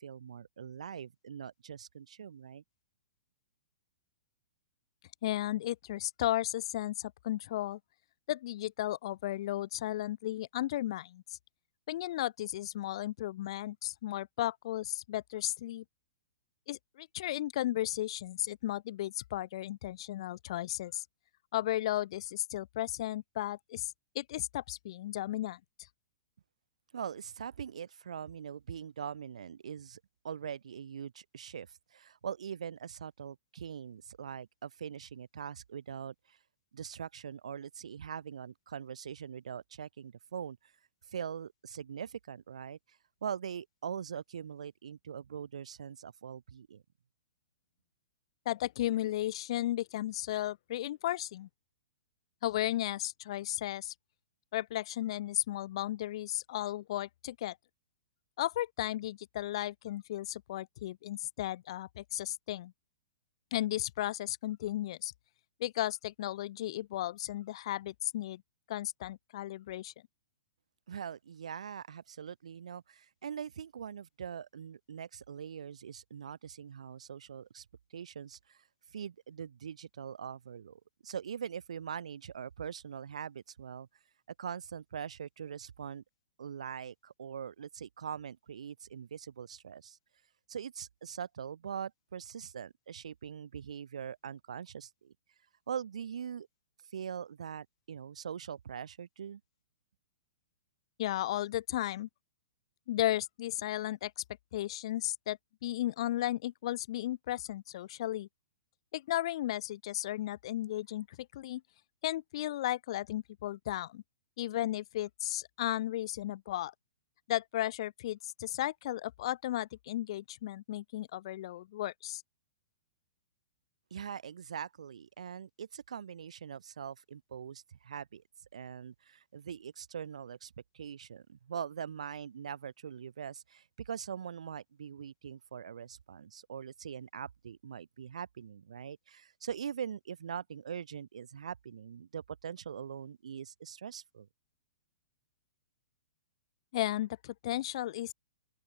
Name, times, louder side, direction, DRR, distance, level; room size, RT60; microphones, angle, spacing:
voice 1, 0.0-2.6 26.9-36.4 36.7-40.6 41.1-42.8 43.2-46.8 70.9-77.6 77.9-78.6 78.9-83.9 84.4-86.0 86.4-90.0 90.5-95.1 95.7-96.5 96.9-99.4 123.9-128.2 128.5-144.3, right 8 dB, 60° right, 2.9 m, -42 dB
voice 2, 5.2-7.8 8.3-11.4 11.9-15.8 16.7-21.0 21.5-25.6 48.4-51.5 52.4-53.9 54.5-57.6 58.4-62.7 63.5-65.1 65.6-68.4 68.7-69.9 101.0-102.1 102.9-104.2 104.5-108.3 108.9-111.6 112.0-114.0 114.4-116.7 117.3-122.2 146.7-148.1, left 14 dB, 50° left, 1.1 m, -34 dB
open air
figure-of-eight pair, 110°, 4 cm